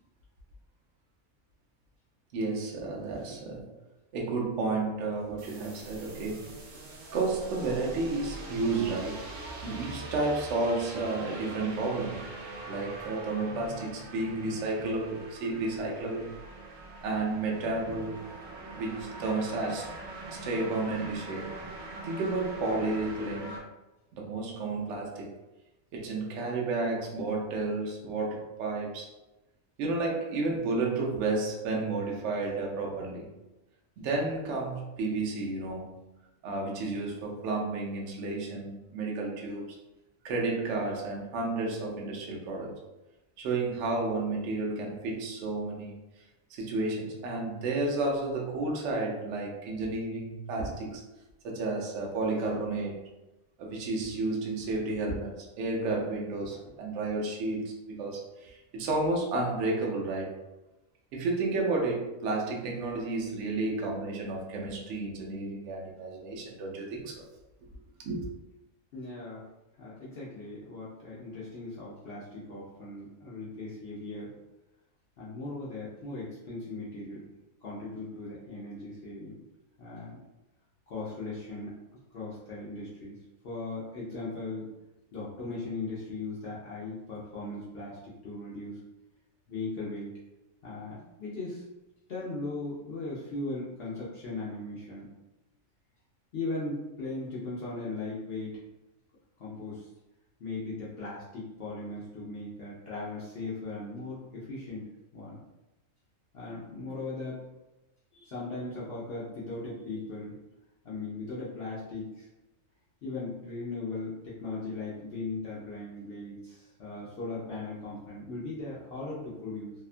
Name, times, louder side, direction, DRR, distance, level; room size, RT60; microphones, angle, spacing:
voice 1, 2.3-3.7 4.1-6.8 7.1-9.2 9.6-12.2 12.7-16.3 17.0-18.3 18.7-19.9 20.3-21.5 22.0-23.5 24.1-25.3 25.9-29.1 29.8-33.3 34.0-36.0 36.4-39.8 40.2-42.8 43.4-45.9 46.5-51.0 51.4-53.0 53.6-60.3 61.1-67.2 68.0-68.3, right 3 dB, 65° right, -1 dB, 0.9 m, -32 dB
sound 1, 5.4-23.6, right 2 dB, 80° right, 0.4 m, -43 dB
voice 2, 68.9-69.4 69.8-74.4 75.2-77.3 77.6-79.4 79.8-80.2 80.9-81.8 82.1-83.2 83.4-84.7 85.1-88.8 89.5-90.1 90.6-91.6 92.1-95.1 96.3-98.6 99.4-99.9 100.4-104.8 105.1-105.4 106.3-107.4 108.1-110.4 110.8-112.3 113.0-119.7, left 2 dB, 60° left, -7 dB, 0.7 m, -38 dB
2.8 x 2.2 x 2.4 m, 1.0 s
omnidirectional pair, 1.4 m